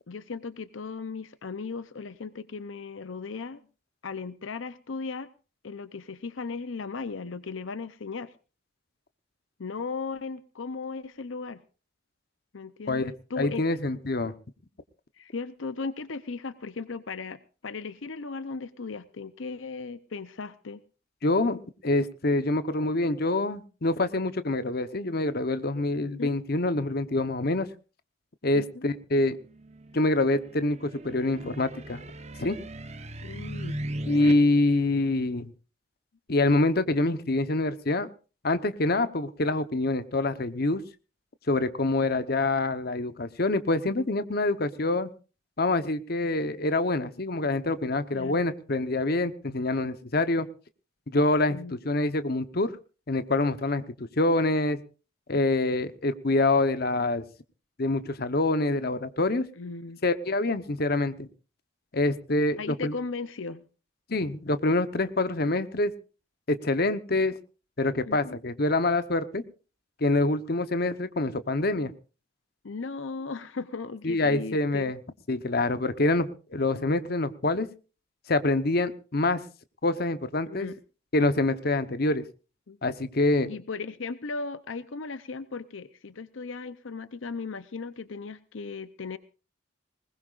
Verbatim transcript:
yo siento que todos mis amigos o la gente que me rodea, al entrar a estudiar, en lo que se fijan es en la malla, en lo que le van a enseñar, no en cómo es el lugar, ¿me entiendes? Pues Tú, ahí en, tiene sentido. ¿cierto? ¿Tú en qué te fijas, por ejemplo, para, para elegir el lugar donde estudiaste? ¿En qué pensaste? Yo, este, yo me acuerdo muy bien, yo no fue hace mucho que me gradué, ¿sí? Yo me gradué el dos mil ¿Mm? veintiuno, el dos mil veintidós más o menos. Ujú. Este, eh, yo me gradué de técnico superior en informática, ¿sí? Mm. Y, y al momento que yo me inscribí en esa universidad, antes que nada, pues busqué las opiniones, todas las reviews sobre cómo era ya la educación, y pues siempre tenía una educación, vamos a decir que era buena, ¿sí? Como que la gente opinaba que era Ya. buena, te aprendía bien, te enseñaban lo necesario. Yo las instituciones hice como un tour en el cual me mostraron las instituciones, eh, el cuidado de las, de muchos salones, de laboratorios, y Mm. se veía bien, sinceramente. Este, Ahí los, te prim- convenció. sí, los primeros tres, cuatro semestres, excelentes, pero ¿qué Ujú. pasa? Que tuve la mala suerte que en los últimos semestres comenzó pandemia. No, qué Sí, ahí se triste. me, sí, claro, porque eran los, los semestres en los cuales se aprendían más cosas importantes Mm. que en los semestres anteriores. Así Y que, por ejemplo, ahí cómo lo hacían, porque si tú estudiabas informática, me imagino que tenías que tener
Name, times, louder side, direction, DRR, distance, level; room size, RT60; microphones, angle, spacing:
voice 1, 0.1-3.6 4.0-5.3 5.6-8.3 9.6-11.6 12.5-13.6 15.2-20.8 26.0-26.3 28.5-28.8 33.2-33.8 48.1-48.4 51.5-51.8 59.6-60.0 62.6-63.6 68.1-68.4 72.6-74.9 80.5-80.7 82.7-82.8 83.5-89.2, left 4 dB, 75° left, 13 dB, 0.7 m, -37 dB
voice 2, 13.4-14.3 21.2-27.7 28.4-29.4 29.9-32.0 32.4-32.6 34.1-35.5 36.3-38.1 38.4-40.8 41.5-45.1 45.6-50.5 51.1-52.7 53.1-54.8 55.3-57.2 57.8-59.5 60.0-61.3 61.9-62.9 64.1-65.9 66.5-67.4 67.8-69.4 70.0-71.9 74.0-75.0 75.3-77.7 78.3-79.4 79.8-80.7 81.1-82.3 82.8-83.5, left 2 dB, 50° left, 12 dB, 1.0 m, -26 dB
sound 1, 29.4-34.3, right 1 dB, 35° right, 1.0 m, -38 dB
20.5 x 20.5 x 2.5 m, 0.34 s
head